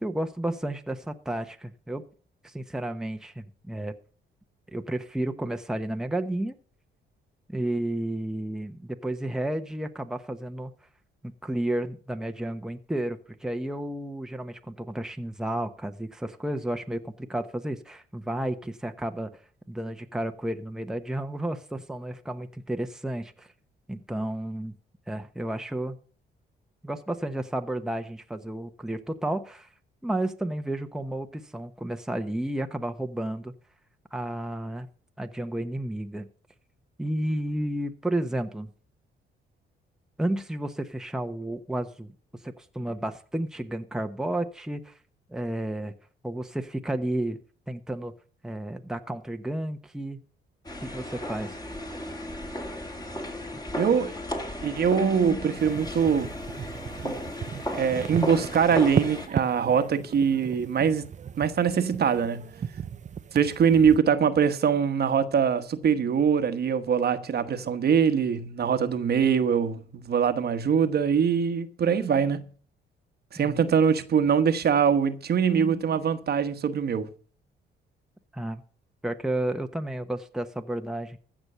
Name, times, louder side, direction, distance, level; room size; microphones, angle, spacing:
voice 1, 0.0-2.0 2.4-3.9 4.7-6.6 7.5-10.7 11.2-19.3 19.7-23.5 23.9-24.7 25.1-26.0 26.8-29.7 30.0-33.5 34.1-34.9 35.2-36.3 37.0-38.7 40.2-42.1 42.4-45.0 45.3-45.9 46.2-47.4 47.7-48.1 48.4-50.2 50.8-51.5 73.4-73.6 78.3-78.6 79.0-81.2, right 1 dB, 5° right, 1.0 m, -32 dB
sound 1, 50.6-59.3, left 1 dB, 20° left, 2.6 m, -35 dB
voice 2, 53.8-54.1 54.6-56.3 57.0-57.2 57.7-61.0 61.4-62.4 63.3-72.5 73.3-77.1, right 7 dB, 55° right, 1.2 m, -23 dB
sound 2, 55.6-64.0, right 7 dB, 40° right, 0.6 m, -35 dB
15.0 x 6.1 x 6.8 m
cardioid pair, 90°, 20 cm